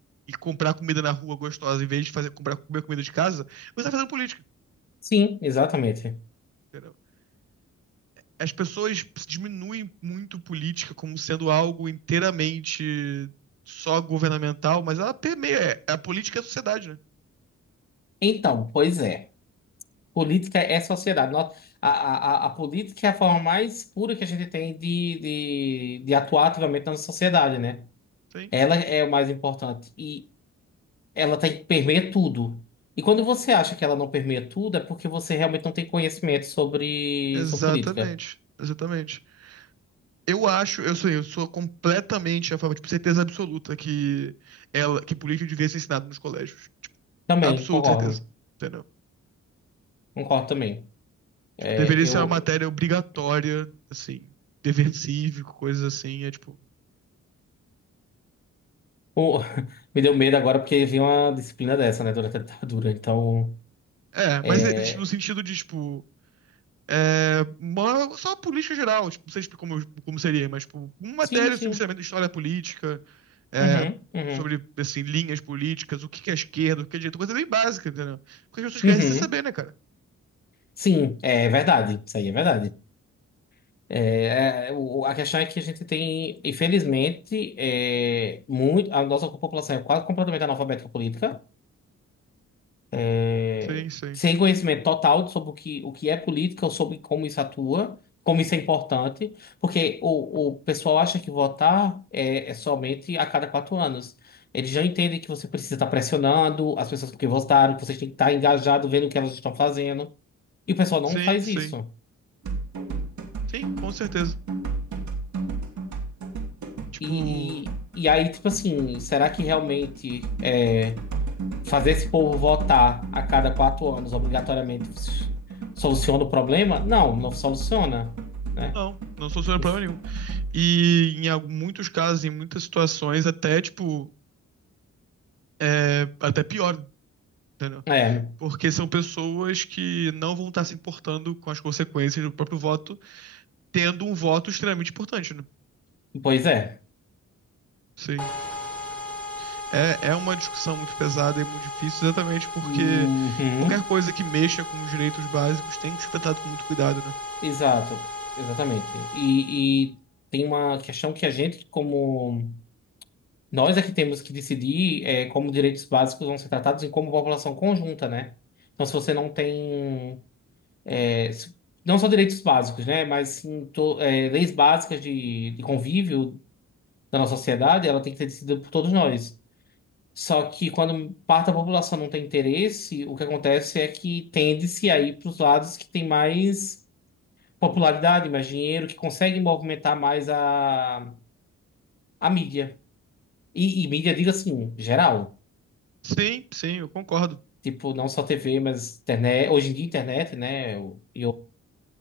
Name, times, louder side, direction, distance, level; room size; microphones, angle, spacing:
voice 1, 0.3-4.4 6.7-6.9 8.4-13.3 13.7-17.0 28.3-28.5 37.3-38.3 38.6-39.7 40.3-46.7 47.4-48.2 48.6-48.8 51.8-54.2 54.6-56.6 64.1-66.0 66.9-73.0 73.5-73.9 74.3-79.7 93.6-94.2 111.1-111.7 113.5-114.4 117.1-117.6 128.7-134.1 135.6-136.9 137.6-137.8 138.4-143.4 143.7-145.4 148.0-148.3 149.4-153.4 153.7-157.1 196.0-197.4, right 9 dB, 55° right, 0.6 m, -26 dB
voice 2, 5.0-6.2 18.2-19.2 20.2-21.5 21.8-27.8 28.5-30.2 31.2-32.6 33.0-38.1 47.3-48.2 50.2-50.8 51.6-52.3 59.2-59.7 59.9-63.5 64.4-64.9 71.3-71.8 73.6-74.5 78.8-79.3 80.8-82.7 83.9-91.4 92.9-93.8 94.2-98.0 98.3-104.1 104.5-110.1 110.7-111.9 117.0-121.0 121.7-125.3 125.8-128.1 128.5-128.8 137.9-138.4 146.1-146.8 152.6-153.8 157.4-158.0 158.4-160.0 160.3-162.6 163.5-168.3 168.8-170.2 170.9-171.5 171.9-176.4 177.1-179.3 180.2-186.7 187.6-191.1 192.2-192.7 193.5-195.3 197.7-201.3, left 6 dB, 35° left, 0.7 m, -23 dB
sound 1, 112.4-130.7, right 4 dB, 75° right, 2.7 m, -30 dB
sound 2, 148.2-159.6, left 2 dB, 5° left, 4.6 m, -34 dB
17.0 x 7.2 x 3.4 m
wide cardioid pair, 115°, 29 cm